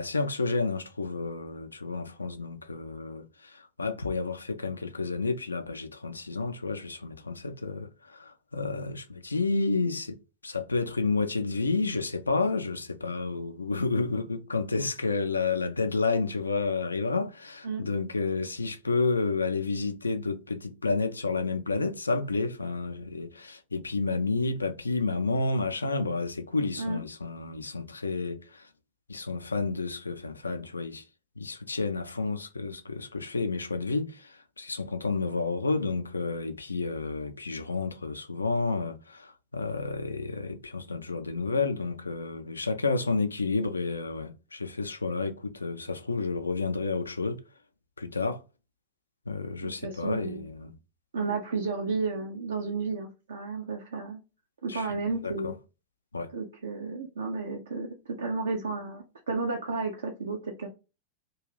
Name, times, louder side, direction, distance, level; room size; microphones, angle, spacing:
voice 1, 0.0-10.2 10.4-28.7 29.1-31.0 31.4-47.4 48.0-48.4 49.3-50.8 54.7-55.5 56.1-56.3, left 3 dB, 80° left, 0.4 m, -30 dB
voice 2, 49.6-50.4 51.1-54.2 54.6-55.5 56.3-60.7, right 4 dB, 70° right, 0.4 m, -32 dB
2.4 x 2.3 x 3.2 m
figure-of-eight pair, 90°, 0 cm